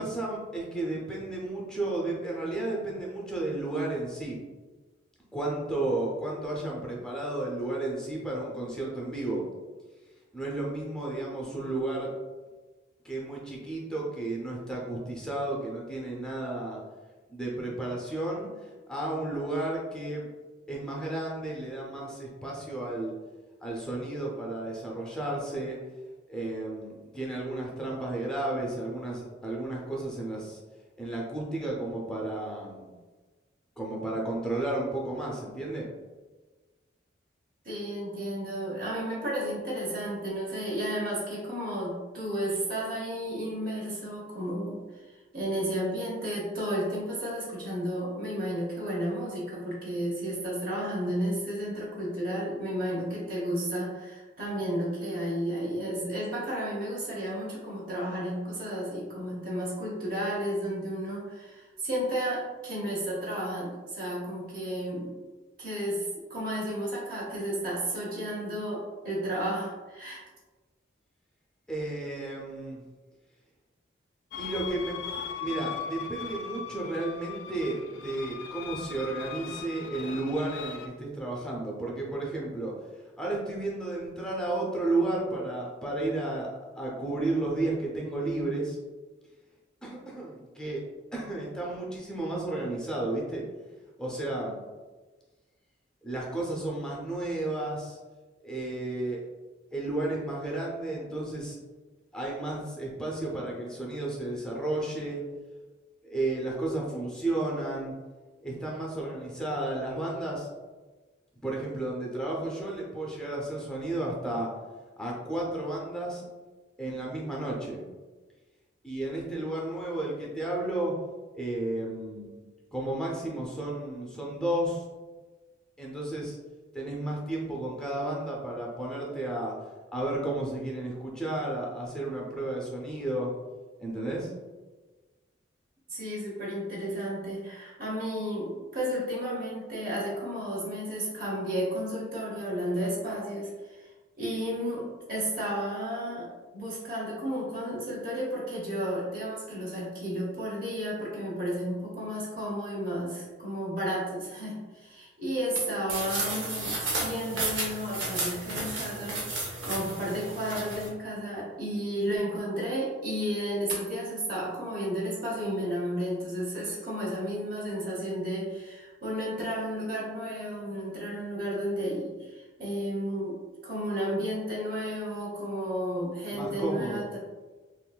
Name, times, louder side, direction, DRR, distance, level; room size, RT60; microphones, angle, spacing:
voice 1, 0.0-4.4 5.3-9.4 10.3-12.1 13.0-16.8 17.3-20.3 20.7-23.1 23.6-25.8 26.3-30.6 31.0-32.9 33.8-35.9 71.7-72.8 74.4-75.0 75.4-82.7 83.2-86.5 86.7-88.8 89.8-90.8 91.1-93.4 94.0-94.6 96.0-98.0 98.4-99.2 99.7-101.6 102.1-105.2 106.0-107.9 108.4-110.5 111.4-114.5 115.0-116.2 116.8-117.8 118.8-120.9 121.3-122.4 122.7-124.8 125.8-126.4 126.7-133.3 133.8-134.3 176.3-177.1, right 2 dB, 5° left, -3 dB, 0.5 m, -32 dB
voice 2, 37.6-65.1 65.6-70.2 135.9-143.9 144.2-159.2 159.5-173.4 173.6-177.2, equal, 50° right, -6 dB, 0.9 m, -32 dB
sound 1, 74.3-80.9, left 7 dB, 80° left, 0.3 m, -39 dB
sound 2, 155.9-160.9, right 2 dB, 85° right, 0.9 m, -33 dB
3.8 x 2.5 x 2.2 m, 1.3 s
head